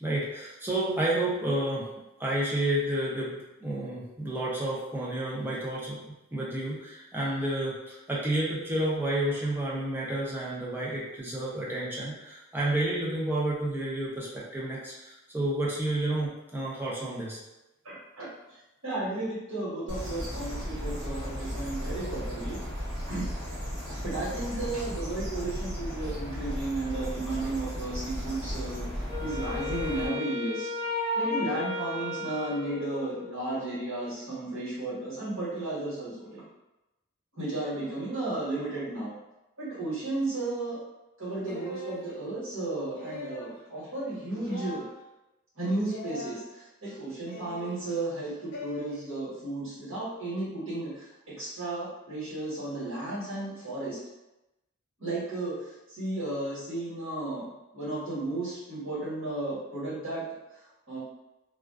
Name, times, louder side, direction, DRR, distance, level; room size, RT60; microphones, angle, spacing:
voice 1, 0.0-1.9 2.2-6.0 6.3-17.4, right 1 dB, 10° right, -6 dB, 0.5 m, -30 dB
voice 2, 17.8-18.3 18.8-22.6 23.1-23.3 24.0-30.7 31.1-36.4 37.3-39.1 39.6-40.8 41.2-44.8 45.5-54.0 55.0-60.2 60.9-61.0, right 2 dB, 75° right, -10 dB, 1.4 m, -34 dB
sound 1, 19.9-30.1, equal, 55° right, 1.0 m, -35 dB
Wind instrument woodwind instrument, 29.1-33.5, left 2 dB, 30° right, 1.1 m, -33 dB
sound 2, 41.4-42.0 42.9-43.6 44.4-44.9 45.8-46.4 47.3-47.8 48.5-48.8, left 3 dB, 55° left, 0.5 m, -40 dB
2.3 x 2.3 x 2.3 m, 0.96 s
head